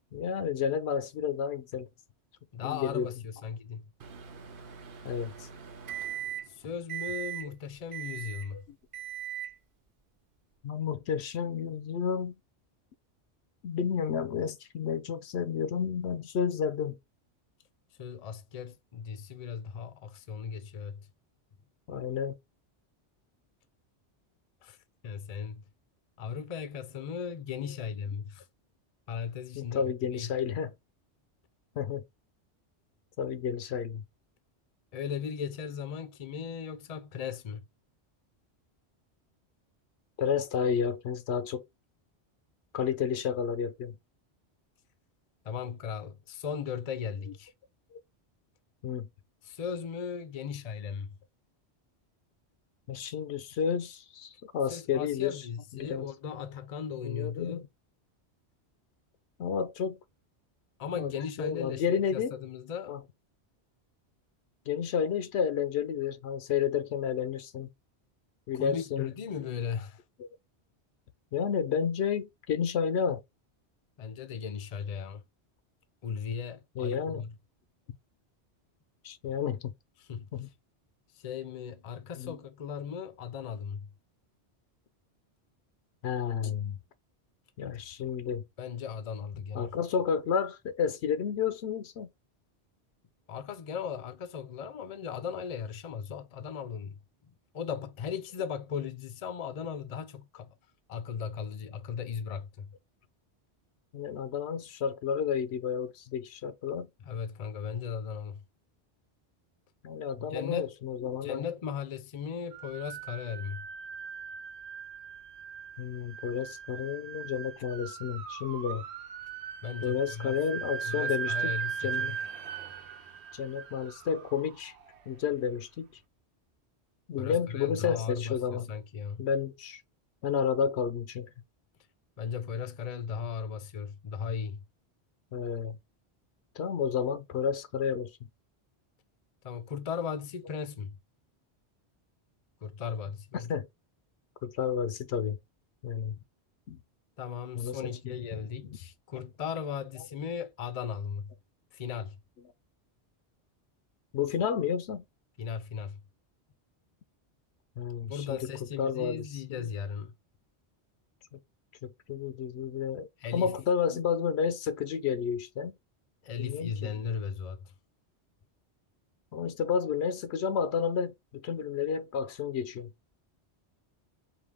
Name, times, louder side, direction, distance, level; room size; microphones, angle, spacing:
voice 1, 0.1-1.9 2.6-3.1 5.0-5.5 8.5-8.6 10.6-12.4 13.6-17.0 21.9-22.4 29.6-30.7 31.8-32.0 33.2-34.0 40.2-41.6 42.7-43.9 47.9-48.0 48.8-49.1 52.9-55.4 55.7-56.1 57.0-57.6 59.4-60.0 61.0-61.1 61.4-62.3 62.9-63.0 64.7-67.7 68.5-69.1 70.2-70.3 71.3-73.2 76.8-77.2 79.0-79.7 80.3-80.5 82.2-82.4 86.0-86.8 87.6-88.4 89.5-92.1 103.9-106.9 109.8-111.4 115.8-118.8 119.8-121.5 121.8-122.1 123.3-124.7 125.1-125.9 127.1-128.7 129.2-129.8 130.2-131.3 135.3-135.8 136.6-138.1 143.5-143.7 144.4-145.4 145.8-146.2 146.7-146.8 147.6-148.4 154.1-155.0 157.8-158.4 158.8-159.2 159.5-159.7 161.3-161.4 162.1-165.7 166.4-166.9 169.3-172.9, left 7 dB, 75° left, 0.8 m, -31 dB
voice 2, 2.5-3.9 6.5-8.6 18.0-21.1 24.6-24.8 25.0-25.6 26.2-28.5 29.1-30.3 34.9-37.6 45.4-47.5 49.4-51.2 54.7-57.6 60.8-63.0 68.5-70.0 74.0-75.2 76.0-77.3 80.0-80.3 81.1-83.9 88.6-89.8 93.3-100.5 100.9-102.7 107.0-108.4 110.1-110.7 111.2-113.7 119.6-120.4 120.8-122.2 127.2-129.2 132.2-134.6 139.4-141.0 142.6-143.5 147.2-151.3 151.7-152.2 155.4-156.0 158.1-160.1 163.2-163.5 166.2-167.7, left 7 dB, 45° left, 0.5 m, -37 dB
Microwave oven, 4.0-6.6 6.9-7.5 7.9-8.5 8.9-9.5, right 10 dB, 55° right, 0.8 m, -39 dB
sound 1, 112.5-125.6, right 7 dB, 80° right, 1.0 m, -39 dB
4.6 x 2.4 x 3.5 m
omnidirectional pair, 1.1 m